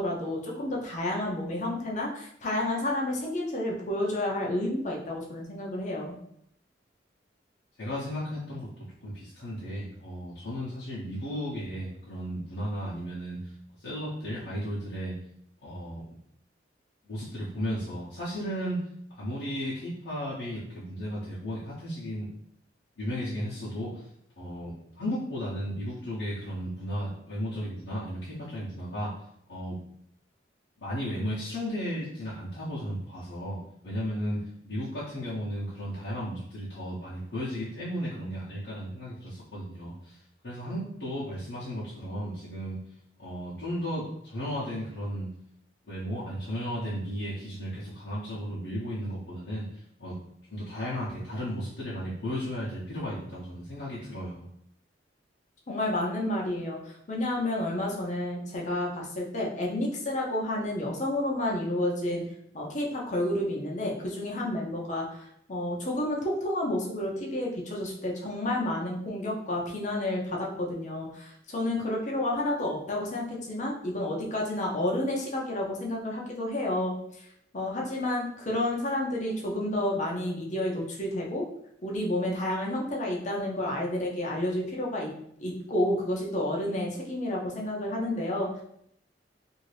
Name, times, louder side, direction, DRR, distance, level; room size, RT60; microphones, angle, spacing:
voice 1, 0.0-6.2 55.7-62.2 62.5-77.3 77.5-81.4 81.8-85.1 85.4-88.6, left 1 dB, 40° left, -1 dB, 0.6 m, -30 dB
voice 2, 7.8-13.4 13.8-15.2 15.6-16.0 17.0-18.8 19.2-22.3 23.0-24.1 24.4-29.1 29.5-29.8 30.8-33.6 33.8-40.2 40.4-42.8 43.2-45.3 45.9-50.2 50.5-54.4, equal, 80° left, -10 dB, 0.9 m, -34 dB
2.7 x 2.6 x 3.2 m, 0.72 s
head